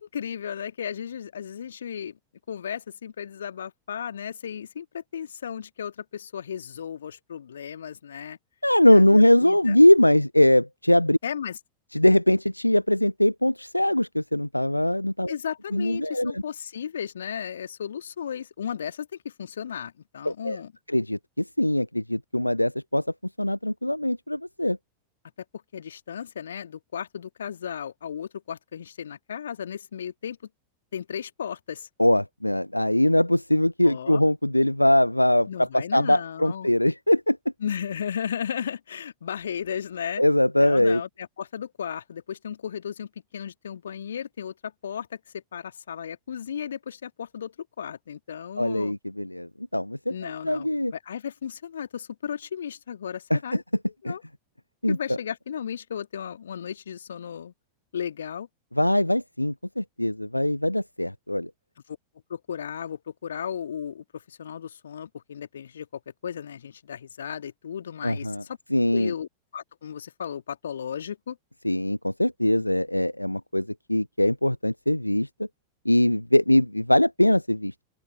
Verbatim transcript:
Incrível, né, que a gente às vezes a gente conversa, assim, para desabafar, né, sem sem pretensão de que a outra pessoa resolva os problemas, né, É, não da não da vida. resolvi, mas, eh, te abri É, mas te de repente te apresentei pontos cegos que você não estava não estava conseguindo exatamente, ver, são né. possíveis, né, eh, soluções. Uma dessas tem que funcionar, então Acredito que sim, acredito que uma dessas possa funcionar tranquilamente para você. até porque a distância, né, do quarto do casal ao outro quarto que a gente tem na casa, nesse meio tempo, tem três portas. Ó, né, aí não é possível que que o Ó, ronco dele vá vá não vai ultrapassar não. fronteiras. Barreiras, né. Não, Exatamente. não, tem a porta do quarto, depois tem um corredorzinho pequeno onde tem um banheiro, tem outra porta que separa a sala e a cozinha, e depois tem a porta do outro quarto, Olha então aí que beleza. Então, você não, não, consegue vai ai, vai funcionar, eu tô super otimista agora, será, senhor, que vai então chegar finalmente que eu vou ter uma uma noite de sono legal. vai, vai sim, com certeza, vai vai dar certo, olha. Vou vou procurar vou procurar o o o profissional do sono, porque independente de qualquer coisa, né, a gente dá risada e tudo, mas Aham. só Sim. o fato, como você falou, patológico. Sim, com certeza. É é é uma coisa que que é importante ser vista e ve e e vale a pena ser vista.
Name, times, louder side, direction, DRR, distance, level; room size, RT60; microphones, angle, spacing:
voice 1, 0.0-2.1 2.5-8.4 8.9-9.8 11.2-11.6 15.3-20.7 25.7-30.4 30.9-31.9 33.8-34.2 35.5-36.7 37.6-40.2 40.6-48.9 50.1-53.6 54.0-54.2 54.9-57.5 57.9-58.5 61.9-62.0 62.3-65.9 66.2-68.6 68.9-71.4, left 8 dB, 65° left, 2.3 m, -35 dB
voice 2, 8.6-11.2 11.9-15.3 15.7-16.4 20.2-20.6 20.9-23.1 23.4-24.8 32.0-37.4 40.2-41.0 48.6-50.9 53.3-53.6 54.0-54.2 54.8-55.2 58.8-61.5 68.0-68.4 68.7-69.1 71.6-75.5 75.8-77.7, left 1 dB, 85° left, 0.9 m, -22 dB
open air
figure-of-eight pair, 90°, 0 cm